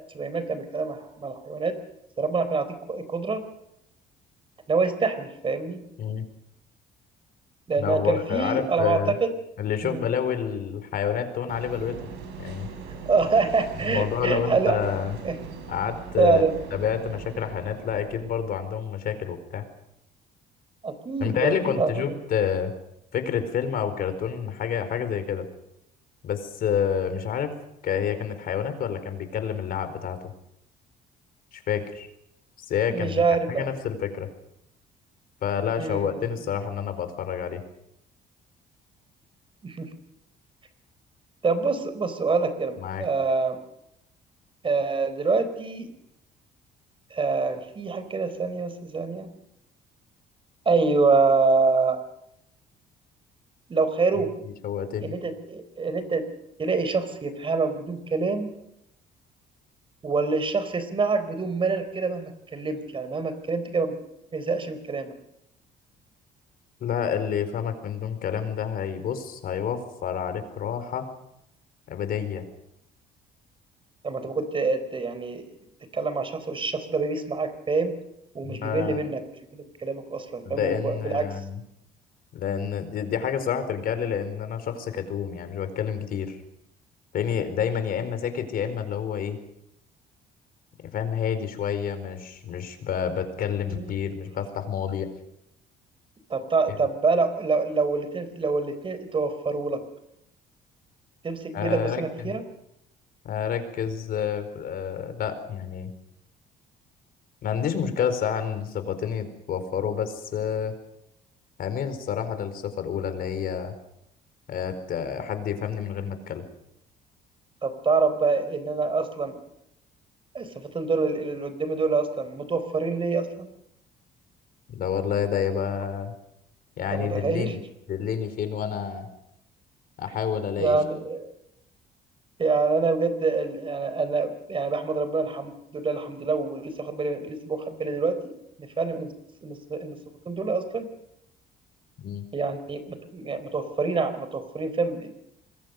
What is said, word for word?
شبه ما كان بيتكلم مع الحيوانات، بس ربنا كان يعطيك القدره ان هو يستحمل، فاهمني؟ مم. ما لان هو كان في عارف على ما آه، اعتقد. اللي يشوف مم. بلاوي الحيوانات تهون عليه بلوتها يعني. الموضوع لو انت لا قعدت فعلا تابعت مشاكل الحيوانات، لا اكيد برضو عندهم مشاكل وبتاع. اكيد متهيألي اكيد كنت اكيد. شفت آه، فكرة فيلم او كرتون، حاجة حاجة زي كده، بس آه، مش عارف ك- هي كانت حيوانات ولا كان بيتكلم اللعب بتاعته، مش فاكر. بس هي مش كان كان عارف حاجة بقى. نفس الفكرة. فلا شوقتني مم. الصراحة ان انا ابقى اتفرج عليه. طب بص بص سؤالك كده. معاك. آه آه دلوقتي آه في حاجة كده، ثانية بس ثانية. أيوه، لو خيروك إيه، إن أنت شوقتني. إن أنت تلاقي شخص يفهمك بدون كلام، ولا الشخص يسمعك بدون ملل كده مهما اتكلمت، يعني مهما اتكلمت كده ما يزهقش من كلامك؟ لا، اللي يفهمك من دون كلام ده هيبص هيوفر عليك راحة أبدية. لما أنت ممكن ت- ت- يعني تتكلم مع شخص والشخص ده بيسمعك، فاهم، ومش بيمل ما منك، مش بيمل من كلامك أصلا، فاهم، لأن وبالعكس. لأن دي, دي حاجة صراحة ترجع لي، لأن أنا شخص كتوم يعني مش بتكلم كتير. تاني دايما يا إما ساكت يا إما اللي هو إيه، يعني فاهم، هادي شوية، مش مش ب- بتكلم كتير، مش بفتح مواضيع طب كده. طب بقى لو لو لو الاتنين لو الاتنين توفروا لك، تمسك بإيدك وسنك أركز فيها؟ أركز آه، آه، لأ يعني ما عنديش مشكلة الصراحة إن الصفتين يتوفروا، بس آه، هميل الصراحة للصفة الأولى اللي هي آه، ت- حد يفهمني من غير ما أتكلم. طب تعرف بقى إن أنا أصلا الصفتين دول اللي قدامي دول أصلا متوفرين لي أصلا؟ ده والله ده يبقى أنت يعني دلني متخيل؟ دلني فين وأنا أحاول ألاقي شيء. يعني يعني أنا بجد، يعني أنا يعني بحمد ربنا، الحمد لله الحمد لله، ولسه واخد بالي لسه واخد بالي دلوقتي إن فعلا إن الص- إن الصفتين دول أصلا مم. يعني مت- يعني متوفرين ع- متوفرين، فاهم،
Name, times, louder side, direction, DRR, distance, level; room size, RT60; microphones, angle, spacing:
voice 1, 0.1-1.8 2.2-3.4 4.7-5.8 7.7-9.3 9.8-10.0 13.1-14.9 15.2-15.4 16.2-16.5 20.8-22.2 32.9-33.7 35.8-36.2 39.6-39.9 41.4-43.6 44.6-45.9 47.1-49.3 50.7-52.0 53.7-54.3 55.0-56.3 56.6-58.5 60.0-64.0 64.3-65.2 74.0-75.4 75.9-78.0 78.3-79.2 79.5-81.3 93.7-94.0 96.3-99.8 101.2-102.4 117.6-119.4 120.3-123.5 126.9-127.6 130.6-131.3 132.4-138.3 138.6-139.1 139.4-140.0 140.3-140.9 142.3-145.1, right 4 dB, 30° right, 11 dB, 4.1 m, -26 dB
voice 2, 7.8-9.2 9.6-12.0 12.4-12.7 13.9-15.2 15.7-16.4 16.7-19.6 21.2-22.7 23.1-25.5 26.2-27.5 27.8-30.2 31.5-32.1 32.6-34.3 35.4-37.6 42.8-43.0 54.2-55.1 66.8-71.1 71.9-72.4 78.4-79.0 80.4-81.6 82.3-86.4 87.1-89.4 90.8-95.1 101.5-102.4 103.2-105.9 107.4-110.7 111.6-113.7 114.5-116.4 124.7-126.1 126.8-127.6 127.9-129.1 130.0-130.8 142.0-142.2, left 8 dB, 60° left, 10 dB, 4.6 m, -28 dB
sound 1, 11.5-18.8, right 5 dB, 85° right, 6.3 m, -40 dB
26.5 x 21.5 x 6.7 m, 0.79 s
cardioid pair, 110°, 17 cm